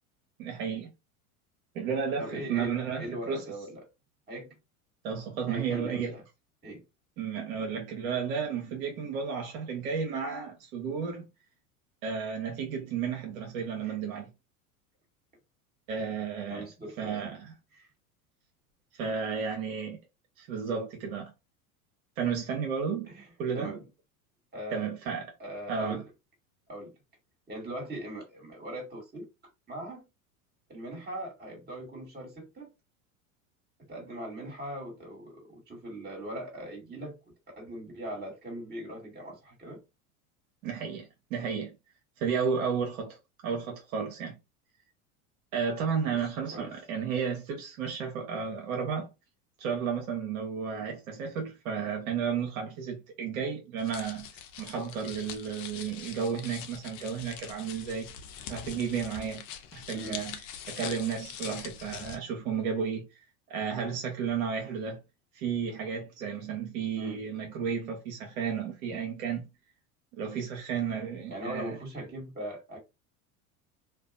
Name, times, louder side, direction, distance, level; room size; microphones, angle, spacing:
voice 1, 0.4-0.9 1.7-3.4 5.0-6.1 7.2-11.2 12.0-14.3 15.9-16.7 17.0-17.5 18.9-20.0 20.4-21.3 22.2-23.1 23.4-23.8 24.7-25.3 25.7-26.0 40.6-41.7 42.2-43.2 43.4-44.4 45.5-49.1 49.6-54.3 54.6-58.1 58.5-59.4 59.7-60.4 60.7-63.1 63.5-65.0 65.3-69.4 70.1-71.8, right 6 dB, 70° right, 0.9 m, -33 dB
voice 2, 2.2-2.7 3.0-3.8 4.3-4.5 5.5-6.2 6.6-6.8 13.8-14.0 15.9-16.1 16.5-17.4 17.7-17.9 23.1-23.2 23.5-23.8 24.5-24.9 25.4-26.0 26.7-26.9 27.5-29.3 29.7-30.1 30.7-32.7 33.9-37.2 37.6-39.8 46.0-46.7 59.9-60.2 67.0-67.2 71.3-72.8, right 1 dB, 20° right, 1.6 m, -40 dB
sound 1, 53.8-62.2, left 8 dB, 55° left, 0.7 m, -43 dB
2.6 x 2.3 x 2.4 m
hypercardioid pair, 90°, 44 cm